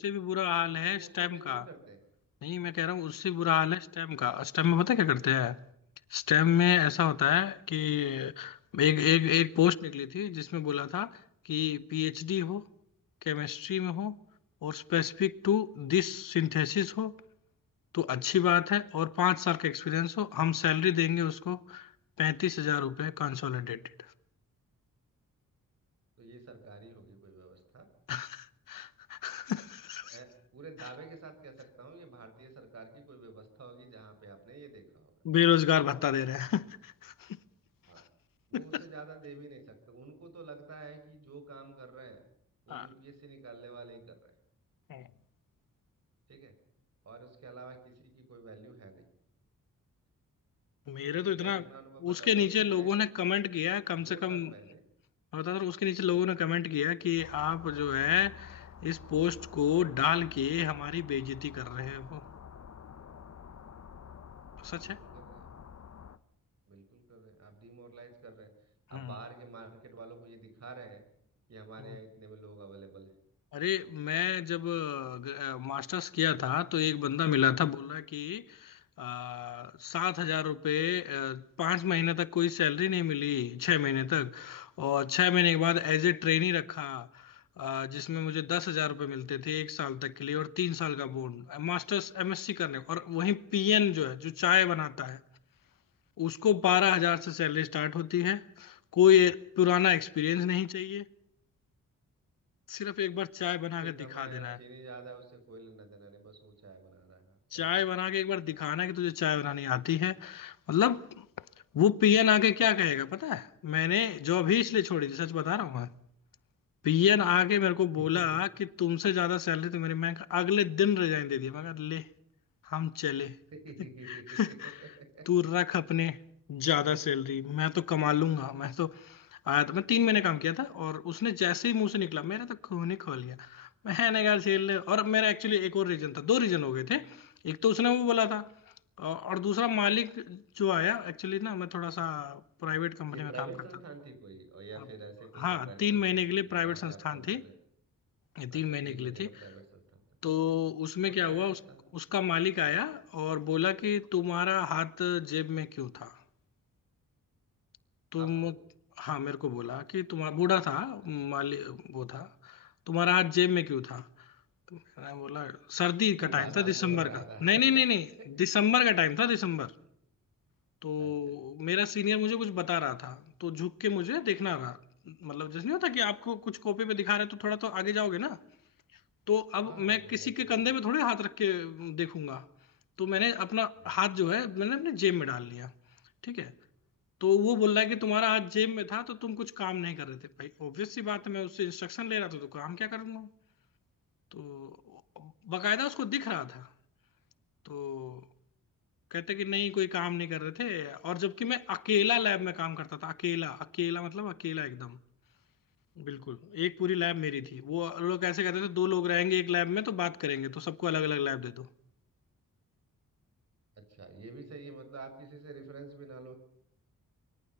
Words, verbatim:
उससे भी बुरा हाल है स्टेम का। नहीं, मैं कह रहा हूँ उससे बुरा हाल है स्टेम का। स्टेम में पता है क्या करते हैं? स्टेम में ऐसा होता है कि एक एक एक पोस्ट निकली थी जिसमें बोला था कि पीएचडी हो, केमिस्ट्री में हो और स्पेसिफिक टू दिस सिंथेसिस हो तो अच्छी बात है, और पाँच साल का एक्सपीरियंस हो, हम सैलरी देंगे उसको पैंतीस हजार रुपये कंसोलिडेटेड। तो ये सरकारी होगी कोई व्यवस्था? मैं पूरे दावे के साथ कह सकता हूँ ये भारतीय सरकार की कोई व्यवस्था होगी जहाँ पे आपने ये देखा होगा। बेरोजगार भत्ता दे रहे हैं। हाँ, वो मुझसे ज्यादा दे भी नहीं सकते। उनको तो लगता है कि जो काम कर रहे हैं वो यूपीएससी निकालने वाले ही कर रहे हैं, ठीक है, और उसके अलावा किसी की कोई वैल्यू है नहीं। मेरे तो इतना उसके नीचे लोगों ने कमेंट किया कम से कम बता दो, उसके नीचे लोगों ने कमेंट किया कि आप जो है इस पोस्ट को डाल के हमारी बेइज्जती कर रहे हो। सच है, बिल्कुल कर रहे हैं, आप डिमोरलाइज कर रहे हैं, आप बाहर के मार्केट वालों को ये दिखा रहे हैं कि हमारे यहाँ इतने में लोग अवेलेबल है। अरे मैं जब मास्टर्स किया था तो एक बंदा मिला था, बोला कि सात हजार रुपये पाँच महीने तक कोई सैलरी नहीं मिली, छः महीने तक, और छः महीने के बाद एज ए ट्रेनी रखा आ, जिसमें मुझे दस हजार रुपये मिलते थे एक साल तक के लिए, और तीन साल का बॉन्ड, मास्टर्स एमएससी करने, और वहीं पीएन जो है जो चाय बनाता है उसको बारह हजार से सैलरी स्टार्ट होती है। कोई पुराना एक्सपीरियंस नहीं चाहिए, सिर्फ एक बार चाय बना के दिखा देना है। उससे कोई लेना देना नहीं, बस वो चाय बना रहा है। चाय बना के एक बार दिखाना है कि तुझे चाय बनानी आती है। मतलब वो पीएन आके क्या कहेगा पता है? मैंने जॉब ही इसलिए छोड़ी थी, सच बता रहा हूँ मैं। पीएन आके मेरे को बोला कि तुमसे ज्यादा सैलरी तो मेरी, मैं अगले दिन रिजाइन दे दिया। मैं कहा ले हम चले। तू रख अपने ज्यादा सैलरी, मैं तो कमा लूंगा। मैं तो आया था, मैं तीन महीने काम किया था, और उसने जैसे ही मुंह से निकला मेरा तो खून ही खोल गया। मैंने कहा झेल। और मेरा एक्चुअली एक और रीजन था, दो रीजन हो गए थे। एक तो उसने वो बोला था, और दूसरा मालिक जो आया, एक्चुअली ना मैं थोड़ा सा प्राइवेट कंपनी में काम करता था। हाँ, तीन महीने के लिए प्राइवेट संस्थान थी, ये तीन महीने के लिए थी। तो उसमें क्या हुआ, उस, उसका मालिक आया और बोला कि तुम्हारा हाथ जेब में क्यों था तुम? हाँ, मेरे को बोला कि तुम्हारा, बूढ़ा था मालिक वो था, तुम्हारा हाथ जेब में क्यों था? तो मैंने बोला सर्दी का टाइम था, दिसंबर का। नहीं नहीं नहीं नहीं दिसंबर का टाइम था, दिसंबर। तो मेरा सीनियर मुझे कुछ बता रहा था, तो झुक के मुझे देखना रहा। मतलब जैसे नहीं होता कि आपको कुछ कॉपी पे दिखा रहे तो थोड़ा तो आगे जाओगे ना, तो अब मैं किसी के कंधे में थोड़े हाथ रख के देखूंगा। तो मैंने अपना हाथ जो है मैंने अपने जेब में डाल लिया, ठीक है। तो वो बोल रहा है कि तुम्हारा हाथ जेब में था तो तुम कुछ काम नहीं कर रहे थे। भाई ऑब्वियस सी बात है, मैं उससे इंस्ट्रक्शन ले रहा था तो काम क्या करूंगा। तो बाकायदा उसको दिख रहा था। तो कहते कि नहीं कोई काम नहीं कर रहे थे, और जबकि मैं अकेला लैब में काम करता था। अकेला अकेला मतलब अकेला एकदम, बिल्कुल एक पूरी लैब मेरी थी। वो लोग ऐसे कहते थे दो लोग रहेंगे एक लैब में तो बात करेंगे, तो सबको अलग अलग लैब दे दो। अच्छा, ये भी सही है, मतलब आप किसी से रेफरेंस भी ना लो।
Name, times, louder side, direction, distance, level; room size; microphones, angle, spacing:
voice 1, 0.0-1.6 2.4-5.6 6.1-11.2 11.4-12.6 13.2-14.2 14.6-17.1 17.9-21.9 22.2-23.8 28.1-30.2 35.2-37.4 38.5-38.6 42.7-42.9 44.9-45.1 50.9-51.6 52.0-54.5 55.3-62.2 64.6-65.0 68.9-69.1 73.5-95.2 96.2-101.0 102.7-104.6 107.5-111.2 111.7-115.9 116.8-122.0 122.7-123.3 124.1-124.7 125.3-126.2 126.5-138.5 139.0-143.3 145.4-147.4 148.4-149.3 150.2-151.5 151.9-156.2 158.1-158.5 159.0-164.1 164.7-167.1 167.4-169.7 170.8-174.8 175.1-178.4 179.3-182.4 183.0-185.7 186.2-186.5 187.2-193.3 194.3-196.7 197.7-198.2 199.1-205.0 206.0-211.7, left 10 dB, 85° left, 1.0 m, -29 dB
voice 2, 0.7-2.0 3.4-3.5 26.2-27.9 30.0-35.1 37.9-38.0 38.5-42.2 42.7-44.3 46.3-46.5 47.0-49.1 51.0-52.9 53.9-54.8 56.0-56.3 64.7-65.5 66.7-68.5 68.9-71.0 71.5-73.1 103.8-107.8 118.0-118.4 123.5-124.7 125.0-125.3 143.1-147.5 148.5-150.4 151.1-151.8 158.2-158.6 161.2-161.3 166.2-167.4 171.0-171.3 179.6-180.6 183.8-184.0 213.9-216.4, right 4 dB, 50° right, 5.9 m, -48 dB
sound 1, 57.2-66.2, left 7 dB, 50° left, 1.3 m, -49 dB
25.5 x 24.0 x 5.7 m
wide cardioid pair, 105°, 32 cm